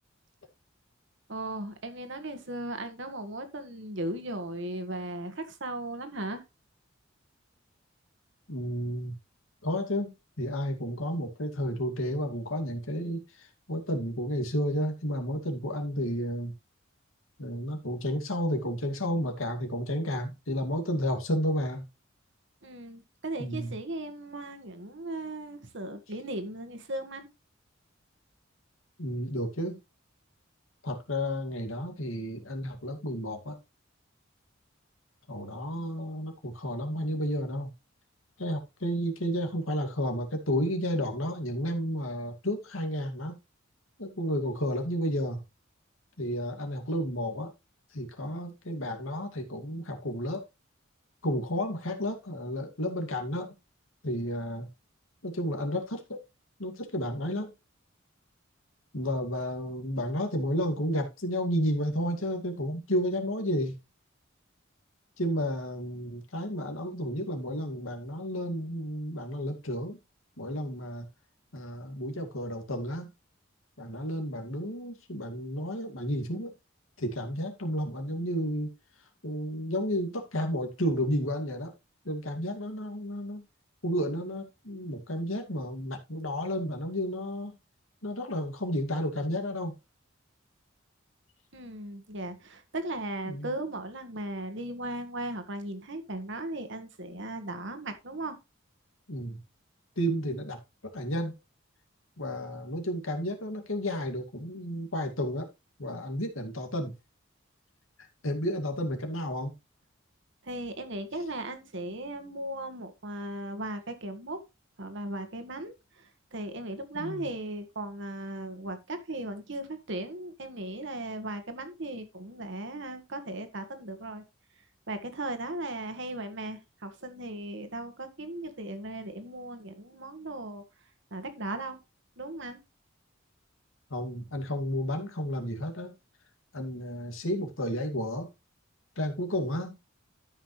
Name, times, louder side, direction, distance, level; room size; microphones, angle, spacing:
voice 1, 1.3-6.4 22.6-27.3 91.5-98.4 110.4-114.4 114.8-124.2 124.9-130.6 131.1-131.8 132.2-132.6, right 1 dB, 65° right, 1.6 m, -37 dB
voice 2, 8.5-9.1 9.6-16.5 17.4-21.8 23.4-23.7 29.0-29.8 30.8-33.6 35.3-37.7 38.4-43.4 44.0-45.4 46.2-47.5 47.9-50.4 51.2-53.5 54.0-54.7 55.2-56.2 56.6-57.5 58.9-63.8 65.2-70.0 70.4-71.1 71.5-73.1 73.8-76.5 77.0-78.7 79.2-81.7 82.0-83.4 83.8-87.5 88.0-89.7 93.3-93.5 99.1-99.4 100.0-100.6 100.9-101.4 102.2-105.5 105.8-106.9 108.2-109.5 116.9-117.3 133.9-135.9 136.5-138.3 139.0-139.8, equal, 85° left, 2.3 m, -32 dB
13.0 x 5.7 x 3.2 m
head